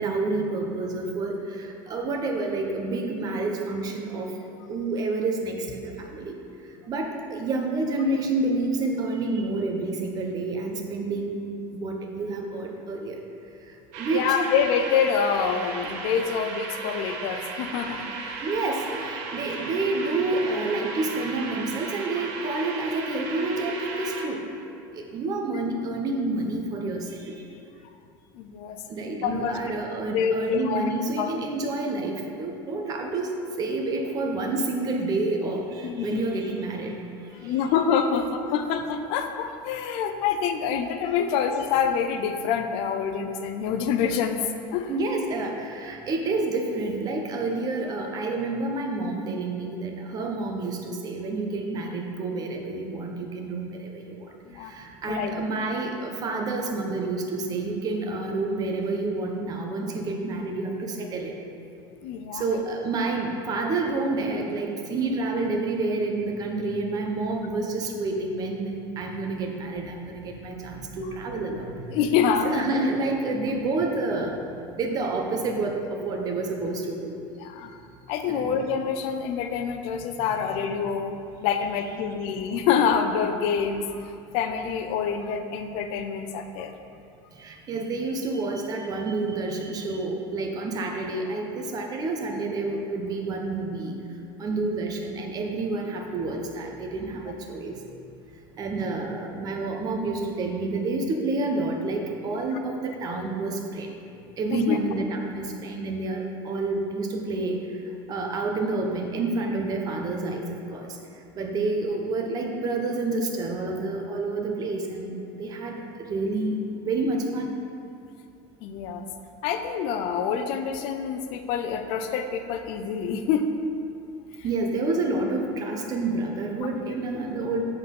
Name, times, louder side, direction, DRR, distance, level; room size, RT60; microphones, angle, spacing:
voice 1, 0.0-4.3 4.7-6.3 6.9-11.4 11.7-13.2 14.0-14.2 18.4-24.4 24.9-27.3 28.9-33.3 33.6-36.9 40.7-40.8 44.9-54.3 54.7-61.3 62.3-71.7 72.4-74.4 74.8-77.1 78.3-78.5 87.4-93.9 94.4-97.7 98.6-103.9 104.4-107.6 108.1-110.4 110.7-111.0 111.3-117.5 124.4-127.6, right 2 dB, 35° right, 2 dB, 0.9 m, -29 dB
sound 1, 13.9-24.2, right 4 dB, 70° right, 0.9 m, -36 dB
voice 2, 14.1-18.1 28.3-28.8 29.2-29.6 30.1-30.9 31.2-31.3 35.8-36.2 37.3-44.9 54.5-54.7 55.1-55.3 62.0-62.4 71.9-72.7 77.4-77.7 78.1-86.7 104.5-104.8 118.6-119.0 119.4-123.5 126.6-126.7, left 7 dB, 60° left, 7 dB, 0.6 m, -26 dB
7.8 x 4.1 x 5.4 m, 2.6 s
supercardioid pair, 135°, 11 cm